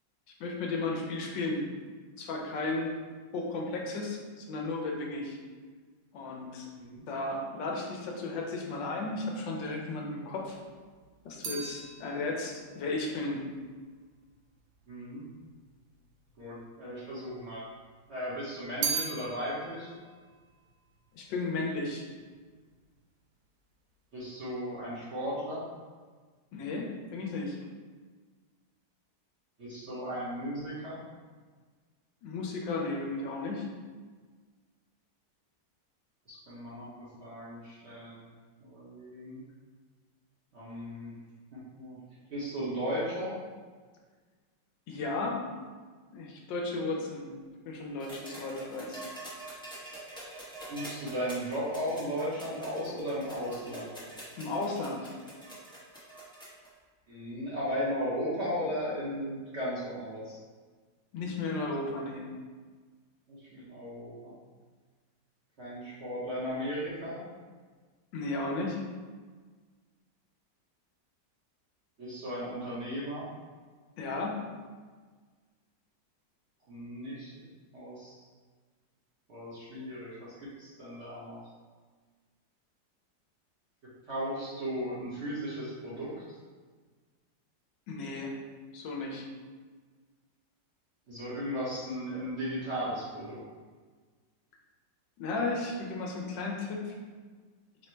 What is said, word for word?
Ich möchte mit dir mal ein Spiel spielen. Zwar kein hochkomplexes, sondern nur wer bin ich. Und da lade ich dich dazu herzlich mal ein. Ich habe schon direkt jemanden im Kopf, dass du jetzt errätst, wer ich bin. Mhm. Gut, ja, ich versuche mal. Äh, bist du männlich oder weiblich? Ich bin männlich. Bist du ein Sportler? Nee, bin ich nicht. Bist du ein Musiker? Musiker, nee, bin ich auch nicht. Das können wir noch eine Frage stellen. Überlegen. Ähm, bist du ein Deutscher? Ja, ich habe deutsche Wurzeln. Ich bin schon Deutsch, soweit ich weiß. Übst du deinen Job auch in Deutschland aus oder im Ausland? Im Ausland. Mhm, aber in Europa oder in ganz woanders? Nicht mehr in Europa, nee. Nicht in Europa. Kein Sportler in Amerika? Nee, auch nicht. Bist du ein Unternehmer? Ja. Komm nicht aus. Boah, das ist schwierig. Was gibt's denn da noch? Verkaufst du ein physisches Produkt? Nee, so nicht. So irgendwas, ein, ein digitales Produkt? Na, ich gebe dir mal so einen kleinen Tipp.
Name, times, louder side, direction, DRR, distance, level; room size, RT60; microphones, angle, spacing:
voice 1, 0.4-1.7 2.2-3.0 3.3-5.4 6.1-6.7 7.1-10.6 11.2-13.4 21.1-22.1 26.5-27.6 32.2-33.7 44.9-45.4 46.1-47.3 47.6-49.0 54.4-55.1 61.1-62.3 68.1-68.8 74.0-74.4 87.9-88.3 88.7-89.2 95.2-96.9, left 3 dB, 80° left, 0 dB, 1.3 m, -34 dB
voice 2, 6.8-7.1 14.9-15.3 16.4-17.6 18.1-19.9 24.1-25.7 29.6-31.0 36.3-36.9 37.2-38.3 38.6-39.4 40.5-41.1 41.5-42.0 42.3-43.3 50.7-54.0 57.1-60.4 63.3-64.3 65.6-67.2 72.0-73.3 76.7-77.4 77.7-78.2 79.3-81.4 84.1-86.4 91.1-93.4, equal, 45° right, -9 dB, 1.0 m, -36 dB
sound 1, 10.5-14.9 15.7-16.5 16.8-17.9 18.2-21.8 22.0-22.6, right 6 dB, 80° right, 1.2 m, -40 dB
sound 2, 48.0-56.7 57.9-58.0, right 1 dB, 5° left, 0.6 m, -46 dB
3.8 x 2.1 x 4.3 m, 1.5 s
omnidirectional pair, 2.0 m